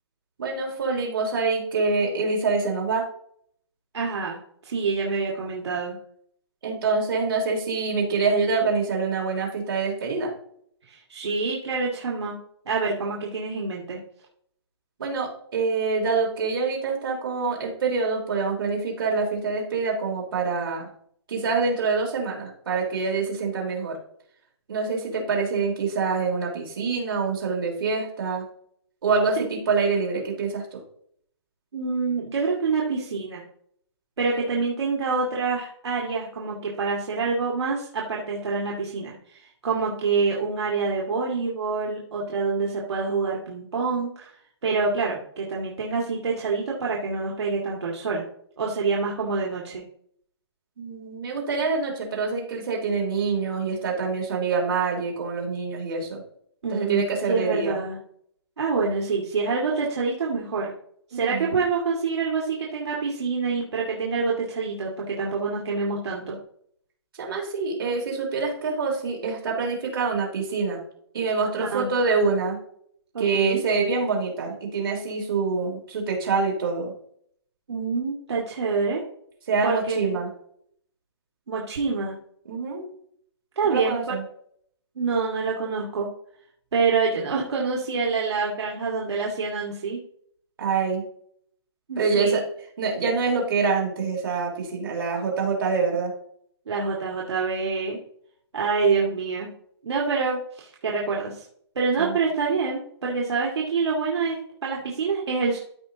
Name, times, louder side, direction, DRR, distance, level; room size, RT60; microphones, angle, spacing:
voice 1, 0.4-3.0 6.6-10.3 15.0-20.9 21.3-24.0 24.7-28.4 29.0-30.8 50.8-56.2 56.7-57.8 61.1-61.6 67.2-70.8 71.1-72.6 73.2-76.9 79.5-80.3 82.4-82.8 83.6-84.2 90.6-91.0 92.0-92.4 92.8-96.1 102.0-102.2, right 4 dB, 55° right, -1 dB, 3.4 m, -26 dB
voice 2, 3.9-6.0 10.9-12.4 12.7-14.0 31.7-33.4 34.2-44.3 44.6-48.2 48.6-49.8 56.6-57.0 57.3-58.0 58.6-60.7 61.1-66.4 71.6-71.9 73.1-73.6 77.7-79.0 79.6-80.2 81.5-82.1 83.6-84.0 85.0-86.1 86.7-90.0 91.9-92.4 96.7-98.0 98.5-99.5 99.8-101.4 101.8-105.6, right 4 dB, 75° right, -3 dB, 2.1 m, -26 dB
14.0 x 5.0 x 2.8 m, 0.64 s
hypercardioid pair, 175°, 14 cm